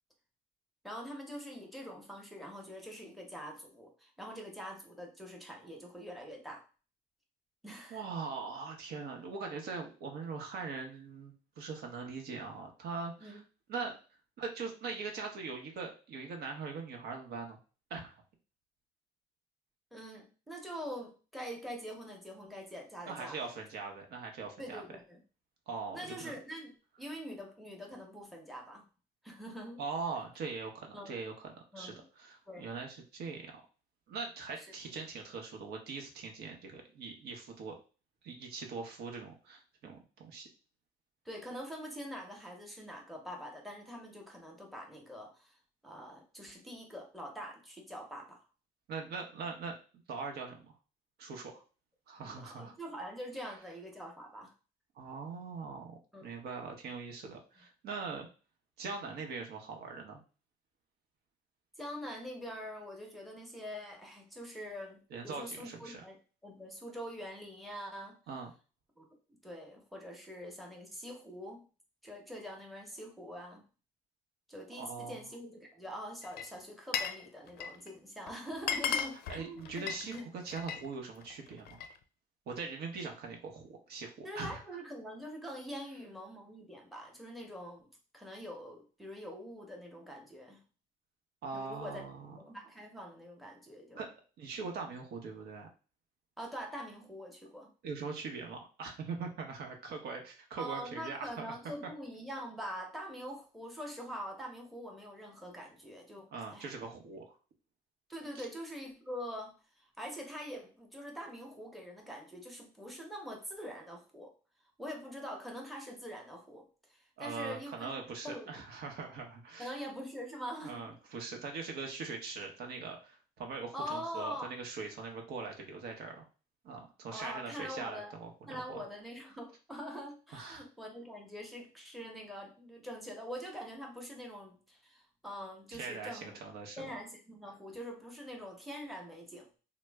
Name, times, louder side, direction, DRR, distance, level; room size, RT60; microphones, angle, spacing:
voice 1, 0.8-6.6 7.6-8.0 13.2-13.4 19.9-23.5 24.6-25.2 25.9-26.7 27.0-28.9 29.2-29.8 30.9-31.2 31.7-32.0 32.5-32.7 34.6-34.7 41.2-45.6 45.8-48.4 52.2-54.5 56.1-56.3 61.8-66.2 66.4-68.2 69.0-69.1 69.4-71.6 72.0-73.7 74.5-80.3 84.2-87.9 88.1-90.6 91.5-92.0 92.4-94.1 96.4-97.7 100.6-106.7 108.1-114.3 114.8-118.0 118.2-118.6 119.6-120.9 123.7-124.6 127.1-128.1 128.5-136.4 136.8-139.5, equal, ahead, 0 dB, 0.8 m, -44 dB
voice 2, 7.9-13.4 13.7-13.9 14.4-17.6 17.9-18.1 23.1-24.8 25.7-26.4 29.8-33.6 34.1-37.8 38.2-40.5 48.9-49.7 50.1-50.7 51.2-51.6 52.1-52.7 55.0-58.3 58.8-60.2 65.1-66.0 68.3-68.5 74.8-75.3 78.8-81.8 82.5-84.6 91.4-92.4 94.0-94.1 94.4-95.7 97.8-101.5 106.3-107.4 108.3-108.5 117.2-119.8 120.6-126.2 126.6-128.8 130.3-130.7 135.7-136.8, right 4 dB, 70° right, 2 dB, 0.8 m, -42 dB
Glass, 76.2-77.2 77.5-77.9 78.3-78.4 78.6-80.9 81.2-82.0, left 8 dB, 65° left, 0.4 m, -36 dB
3.0 x 2.0 x 3.3 m, 0.35 s
cardioid pair, 110°, 17 cm